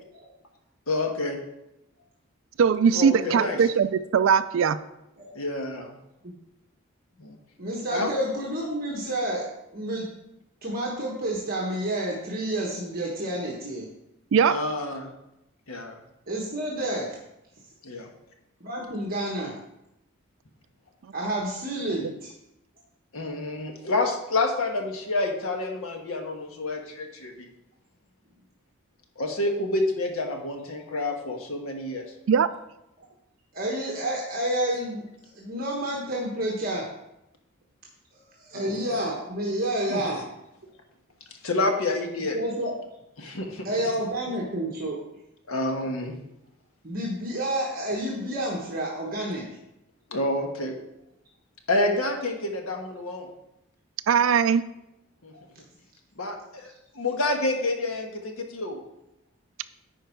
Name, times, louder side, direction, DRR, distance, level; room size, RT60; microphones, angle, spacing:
voice 1, 0.9-1.4 2.9-3.7 5.3-6.0 7.2-7.4 7.9-8.1 14.5-15.1 15.7-16.0 17.8-18.1 23.1-27.5 29.2-32.1 38.5-38.8 39.9-40.0 41.4-42.4 43.2-43.6 45.5-46.1 50.1-50.7 51.7-53.3 55.2-55.3 56.2-58.8, left 2 dB, 85° left, 3 dB, 1.3 m, -28 dB
voice 2, 2.6-4.8 14.3-14.6 32.3-32.5 54.1-54.6, right 7 dB, 70° right, 12 dB, 0.3 m, -20 dB
voice 3, 7.6-9.4 9.7-10.1 10.6-13.8 16.3-17.1 18.6-19.5 21.1-22.3 33.0-33.1 33.5-35.0 35.3-36.9 38.4-40.2 42.3-43.0 43.6-45.0 46.8-49.4, right 1 dB, 45° right, -2 dB, 1.3 m, -29 dB
10.0 x 4.6 x 4.6 m, 0.87 s
head